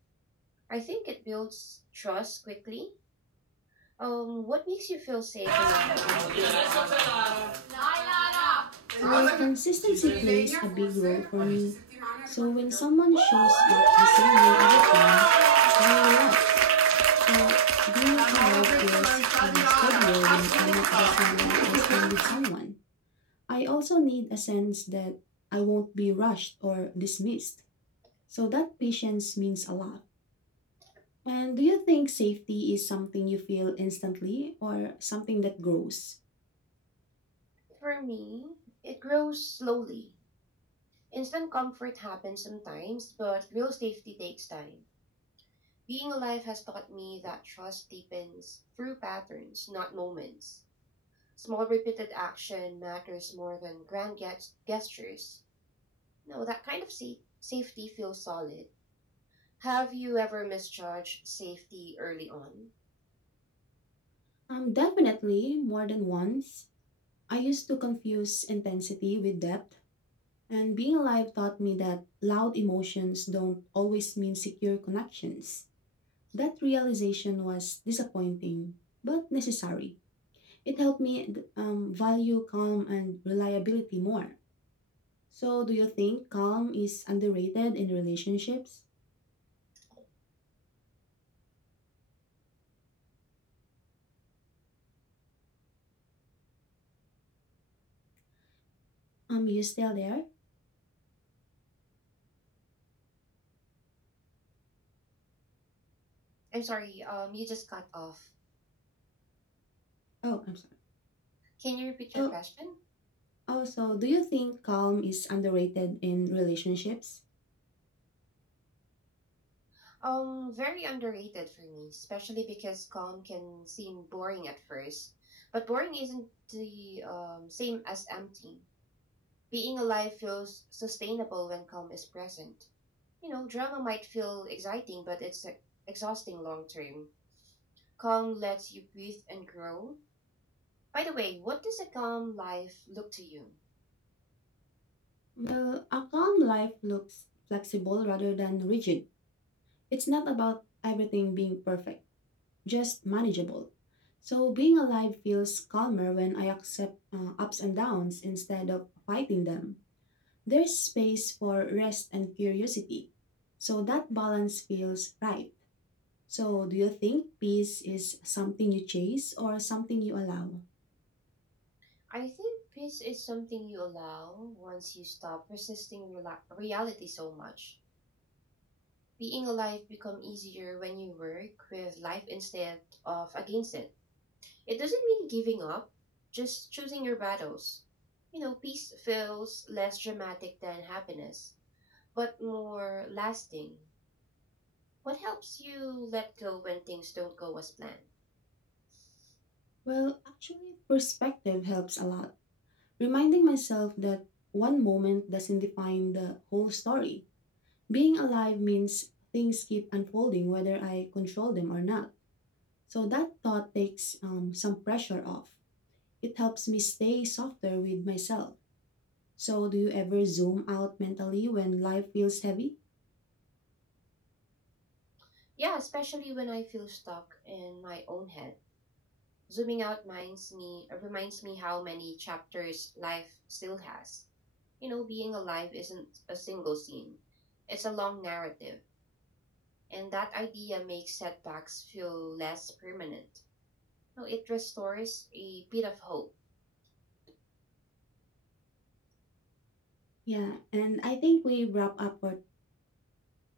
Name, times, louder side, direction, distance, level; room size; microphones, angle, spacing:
voice 1, 0.7-2.9 3.8-6.5 37.8-38.6 38.8-40.1 41.1-44.8 45.9-50.6 51.4-55.4 56.2-57.2 57.4-58.7 59.6-62.7 106.5-108.3 111.6-112.7 119.7-128.6 129.5-132.5 133.2-135.6 135.9-137.1 138.0-140.0 140.9-143.5 172.1-177.7 179.2-182.8 183.0-183.9 184.4-185.9 186.3-187.8 188.3-191.5 191.9-193.8 195.0-198.0 198.9-199.1 225.6-228.5 229.5-234.2 234.8-237.2 237.7-238.8 239.9-243.2 244.2-246.3, right 1 dB, 15° right, 2.1 m, -37 dB
sound 1, 5.5-9.5 9.8-11.6 12.0-12.8 13.1-22.5, right 7 dB, 70° right, 0.6 m, -23 dB
voice 2, 9.0-11.7 12.3-15.3 15.8-16.4 17.3-17.6 17.9-22.7 23.5-25.1 25.5-27.5 28.3-30.0 31.2-36.1 64.5-66.4 67.3-69.6 70.5-75.6 76.3-78.7 79.0-79.9 80.7-84.3 85.4-88.6 99.3-100.2 110.2-110.6 112.1-112.3 113.5-116.9 145.4-147.0 147.5-149.0 149.9-150.6 150.8-151.8 152.7-153.6 154.3-158.8 159.1-159.8 160.5-163.0 163.6-165.4 166.3-170.6 199.9-200.1 200.5-202.3 203.0-204.2 204.5-207.2 207.9-209.0 209.3-212.0 212.9-215.4 216.4-218.5 219.4-222.7 250.3-252.4, left 1 dB, 55° left, 1.8 m, -30 dB
7.5 x 5.7 x 2.3 m
head